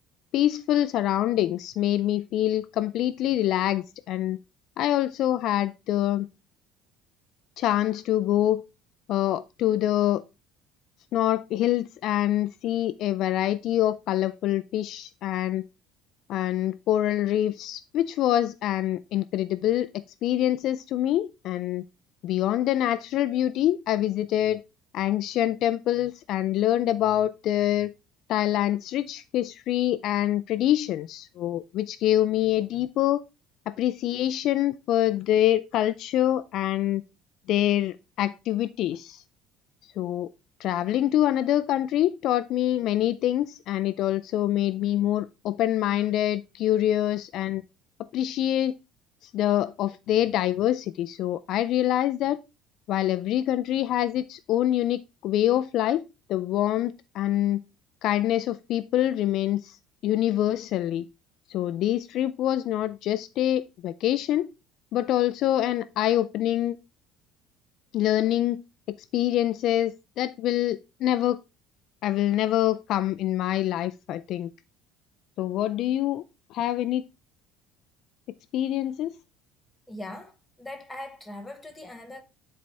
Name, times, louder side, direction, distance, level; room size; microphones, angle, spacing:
voice 1, 0.3-4.4 4.8-6.3 7.6-8.6 9.1-10.2 11.1-15.7 16.3-19.9 20.2-21.8 22.2-24.6 24.9-27.9 28.3-31.0 31.4-33.2 33.8-37.0 37.5-39.2 40.0-40.3 40.6-47.6 48.1-48.8 49.3-52.4 52.9-56.0 56.3-57.6 58.0-59.8 60.0-61.1 61.5-64.5 64.9-66.8 67.9-68.6 69.1-71.4 72.0-74.5 75.4-76.2 76.5-77.0 78.5-79.1, left 12 dB, 50° left, 0.3 m, -25 dB
voice 2, 79.9-82.2, left 1 dB, 5° left, 1.2 m, -40 dB
10.5 x 4.3 x 3.4 m
cardioid pair, 160°, 0 cm